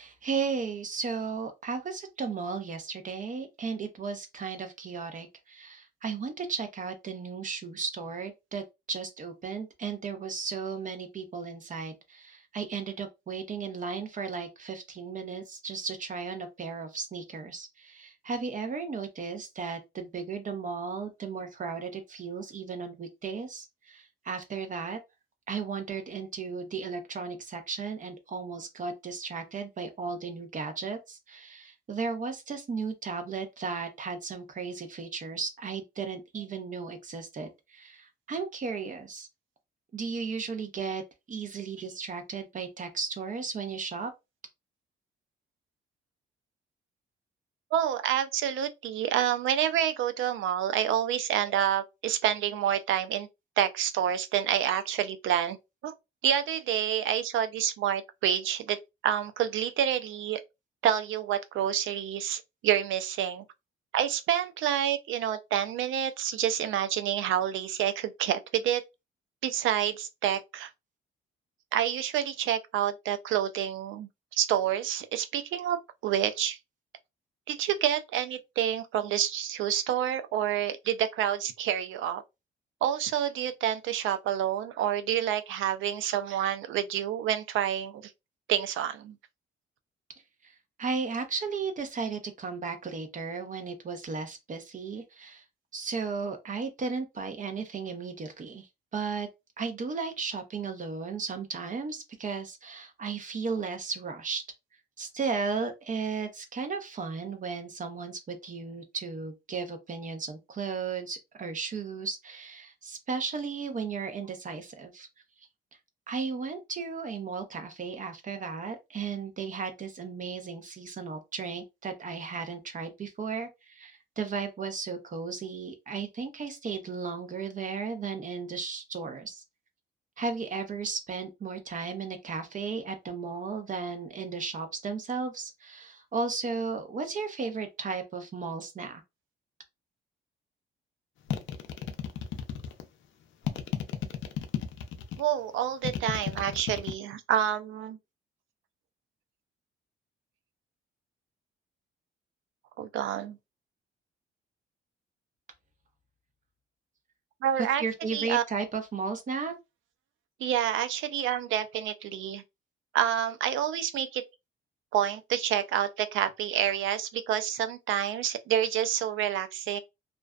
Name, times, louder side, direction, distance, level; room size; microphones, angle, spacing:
voice 1, 0.0-25.0 25.5-39.3 39.9-41.0 41.3-44.1 90.4-95.4 95.7-99.3 99.6-104.4 105.0-115.1 116.1-129.4 130.2-139.0 157.8-159.5, right 5 dB, 40° right, 0.7 m, -35 dB
voice 2, 47.7-53.3 53.6-55.6 55.8-55.9 56.2-60.4 60.8-63.4 63.9-68.8 69.4-70.7 71.7-75.8 76.0-76.6 77.5-82.2 82.8-88.1 88.5-89.2 145.2-148.0 152.8-153.4 157.4-157.8 158.1-158.4 160.4-162.4 162.9-164.2 164.9-169.8, right 10 dB, 80° right, 0.5 m, -28 dB
sound 1, 141.3-142.8 143.4-145.2 145.8-146.9, left 10 dB, 75° left, 0.5 m, -33 dB
2.4 x 2.2 x 2.3 m
cardioid pair, 90°, 20 cm